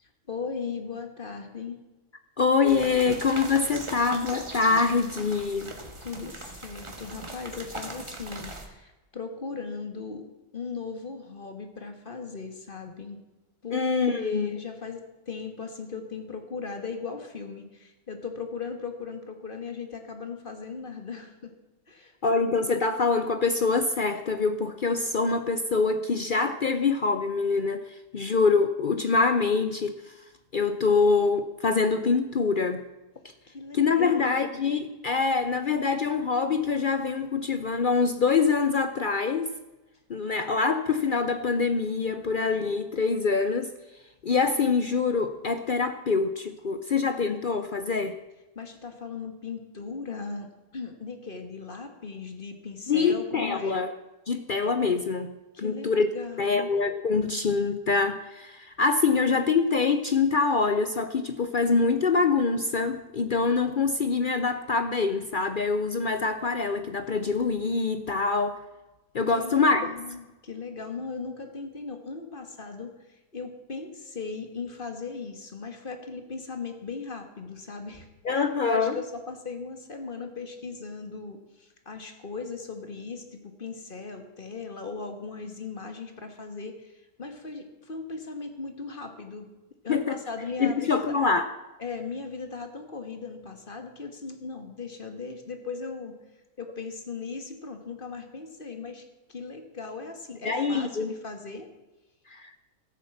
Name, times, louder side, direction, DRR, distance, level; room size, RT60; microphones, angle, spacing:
voice 1, 0.0-1.8 6.0-10.3 10.5-13.2 13.6-13.9 14.1-21.5 21.9-22.1 33.5-34.5 48.5-53.8 55.5-56.7 69.3-89.5 89.8-91.0 91.8-96.1 96.6-101.7, left 4 dB, 35° left, 6 dB, 1.6 m, -38 dB
voice 2, 2.4-5.7 13.7-14.6 22.2-27.9 28.1-30.1 30.5-32.8 33.7-39.5 40.1-43.7 44.2-48.2 52.9-53.9 54.3-55.3 55.6-56.1 56.4-68.6 69.1-69.9 78.2-79.0 89.9-90.2 90.6-91.5 100.4-101.1 102.3-102.5, left 4 dB, 65° left, 9 dB, 0.5 m, -25 dB
sound 1, 2.7-8.7, right 2 dB, 20° right, 1.3 m, -40 dB
14.5 x 8.4 x 7.1 m, 1.1 s
omnidirectional pair, 1.7 m